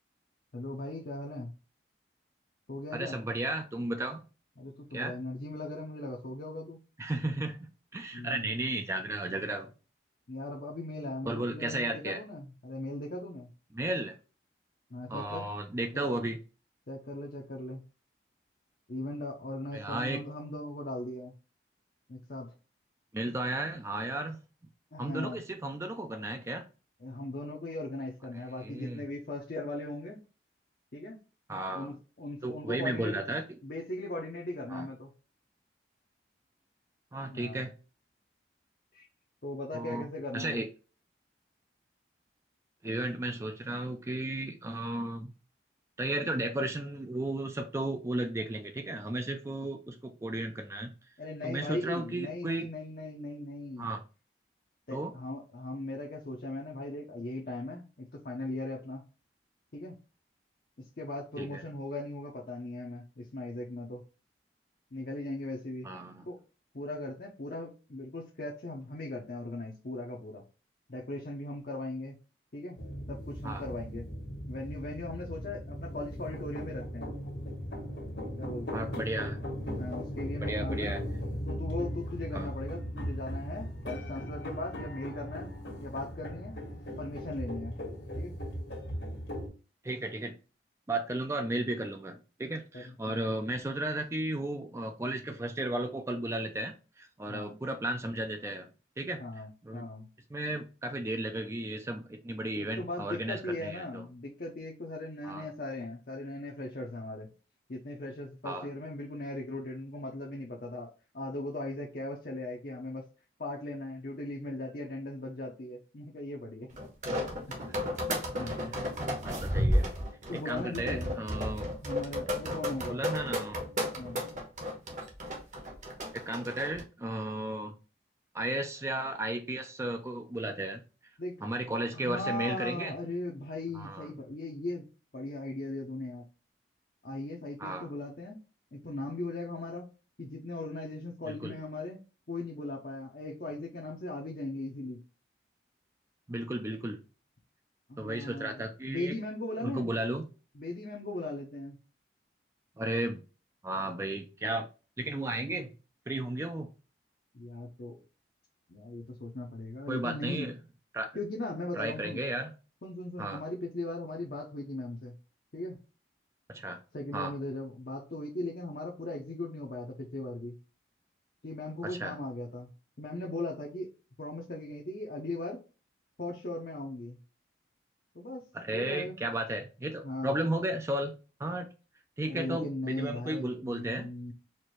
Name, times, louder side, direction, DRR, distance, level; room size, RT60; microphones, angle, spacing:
voice 1, 0.5-1.5 2.7-3.2 4.6-6.8 8.1-8.5 10.3-13.5 14.9-15.5 15.9-16.3 16.9-17.8 18.9-21.3 22.1-22.5 24.9-25.4 27.0-30.2 30.9-31.2 31.7-33.2 33.6-35.1 37.3-37.6 38.9-39.1 39.4-40.6 51.2-53.9 54.9-59.0 59.7-60.0 61.0-64.0 64.9-65.9 66.3-66.4 66.7-70.4 70.9-72.2 72.5-72.8 73.1-74.1 74.5-77.1 78.4-78.9 79.8-81.0 81.5-85.5 85.8-86.6 87.0-87.7 88.2-88.3 92.7-93.3 97.3-97.5 99.2-100.1 102.5-107.3 107.7-113.1 113.4-116.7 117.5-117.6 118.3-118.7 120.3-121.2 121.8-123.1 124.0-124.2 131.2-131.4 131.9-134.9 135.1-136.2 137.0-138.4 138.7-139.9 140.2-142.0 142.3-145.0 147.9-150.0 150.5-151.8 157.3-158.0 158.7-160.5 161.1-162.2 162.8-165.2 165.5-165.8 166.9-170.6 171.4-173.9 174.2-175.6 176.2-177.2 178.1-178.4 178.7-179.2 180.0-180.4 182.3-184.3, left 2 dB, 55° left, -1 dB, 0.6 m, -38 dB
voice 2, 2.9-4.2 4.9-5.1 7.0-7.6 7.9-9.7 11.2-12.2 13.7-14.2 15.1-16.4 19.7-20.2 23.1-24.4 25.0-26.7 28.6-29.0 31.5-31.9 32.4-33.5 34.7-34.9 37.1-37.7 39.7-40.0 40.3-40.7 42.8-45.3 46.0-50.9 51.4-52.7 53.8-54.0 54.9-55.1 61.4-61.6 65.8-66.3 73.4-73.6 78.7-79.4 80.4-81.0 82.3-82.5 89.8-90.3 90.9-98.7 99.0-99.2 99.6-99.9 100.3-104.1 105.2-105.5 108.4-108.7 117.3-117.7 119.1-119.9 120.3-121.7 122.9-123.6 126.1-127.7 128.3-130.8 131.4-132.9 133.7-134.1 137.6-137.9 141.3-141.6 146.3-147.0 148.0-149.2 149.6-150.3 152.8-153.2 153.6-154.7 155.0-155.7 156.1-156.7 159.9-160.5 160.9-161.1 161.8-162.5 163.2-163.4 166.5-166.8 167.1-167.3 171.8-172.2 178.5-181.7 182.2-184.1, right 1 dB, 15° right, 5 dB, 0.3 m, -34 dB
sound 1, 72.8-89.5, equal, 75° left, 1.4 m, -38 dB
sound 2, 116.8-126.8, equal, 45° right, 1.0 m, -33 dB
4.3 x 2.5 x 3.0 m, 0.33 s
head